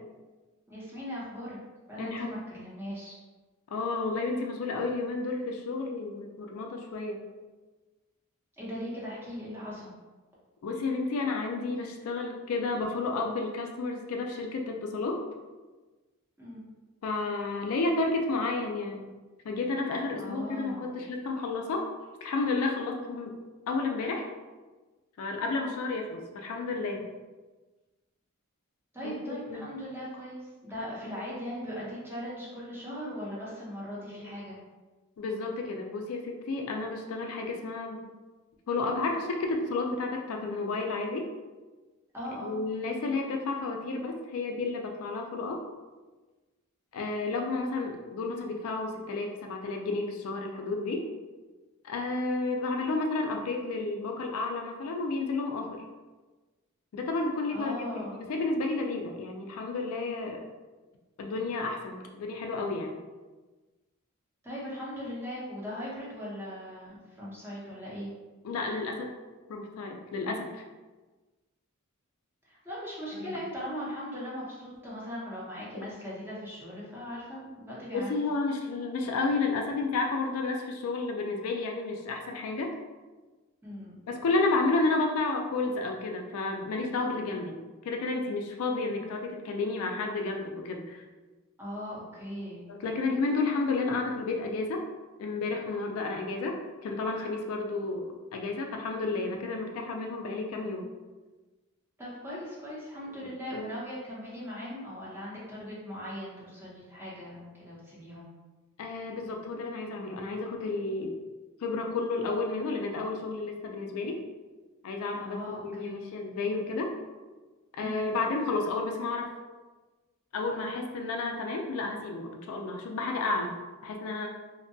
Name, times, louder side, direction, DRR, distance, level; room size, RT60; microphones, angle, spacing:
voice 1, 0.7-1.6 1.9-3.2 8.6-9.9 16.4-16.6 20.2-21.0 28.9-34.6 42.1-42.6 57.5-58.3 64.4-68.1 72.4-78.2 83.6-84.0 91.6-92.6 102.0-108.3 115.2-116.0 117.8-118.1, equal, 10° right, -7 dB, 0.7 m, -39 dB
voice 2, 2.0-2.4 3.7-7.2 10.6-15.2 17.0-19.0 19.4-21.9 22.2-23.3 23.7-24.3 25.2-27.1 29.0-29.7 35.2-38.0 38.7-41.3 42.4-45.6 46.9-51.1 51.8-55.8 56.9-60.4 61.2-63.0 68.4-69.1 69.5-70.6 73.1-73.4 77.9-82.7 84.1-91.0 92.7-94.9 95.2-100.9 103.2-103.8 108.8-111.2 111.6-114.2 114.8-116.9 117.8-119.3 120.3-123.6 123.8-124.3, left 3 dB, 70° left, 2 dB, 0.4 m, -31 dB
2.6 x 2.2 x 2.6 m, 1.2 s
head